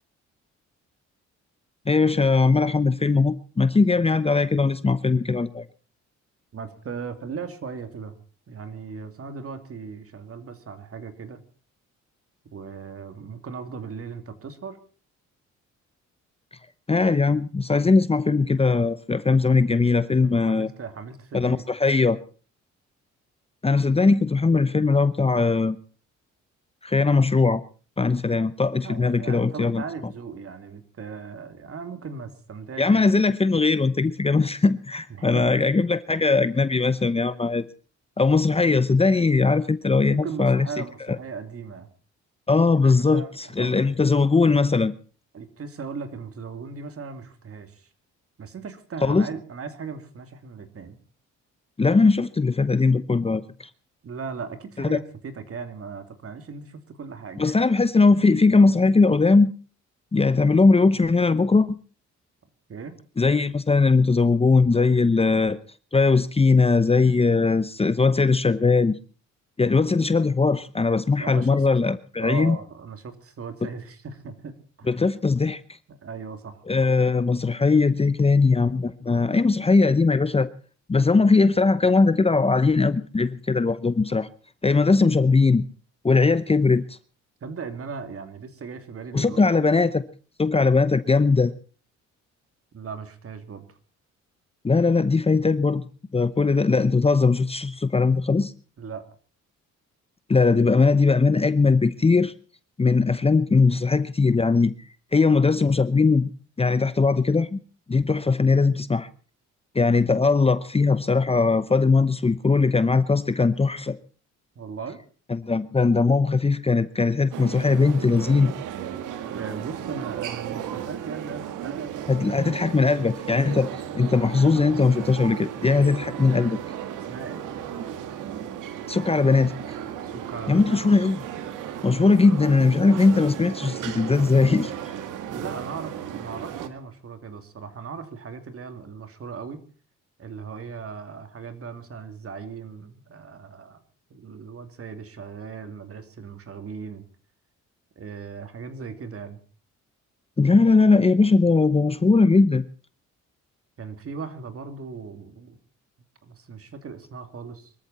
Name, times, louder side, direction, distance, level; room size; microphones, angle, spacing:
voice 1, 1.9-5.6 16.9-20.7 21.3-22.2 23.6-25.8 26.8-27.6 28.0-29.8 32.8-37.6 38.2-40.7 42.5-44.9 49.0-49.3 51.8-53.7 54.8-55.0 57.4-59.5 60.1-61.7 63.2-65.6 65.9-69.0 69.6-72.6 74.9-75.6 76.7-80.5 80.9-84.3 84.6-85.6 86.0-86.8 89.1-90.0 90.4-91.5 94.6-95.8 96.1-98.5 100.3-102.3 102.8-104.7 105.1-106.3 106.6-107.6 107.9-109.1 109.7-114.0 115.3-118.5 122.1-123.7 123.9-126.6 128.9-129.5 130.5-131.2 131.8-134.7 150.4-152.6, left 4 dB, 20° left, 0.9 m, -20 dB
voice 2, 6.5-8.1 8.5-11.4 12.4-14.8 20.2-21.6 28.7-33.0 35.1-35.7 40.1-41.9 42.8-43.9 45.3-47.9 48.4-51.0 54.0-57.6 62.7-63.0 71.2-71.9 72.2-75.1 75.9-76.9 87.4-89.7 92.7-93.8 98.8-99.0 114.5-115.0 119.3-122.6 127.1-127.5 130.0-130.8 135.2-139.6 140.2-143.8 144.1-147.0 148.0-149.4 153.8-155.6 156.2-157.7, right 5 dB, 50° right, 2.9 m, -38 dB
sound 1, 117.3-136.7, right 10 dB, 90° right, 1.9 m, -35 dB
24.0 x 14.0 x 4.3 m
cardioid pair, 90°, 30 cm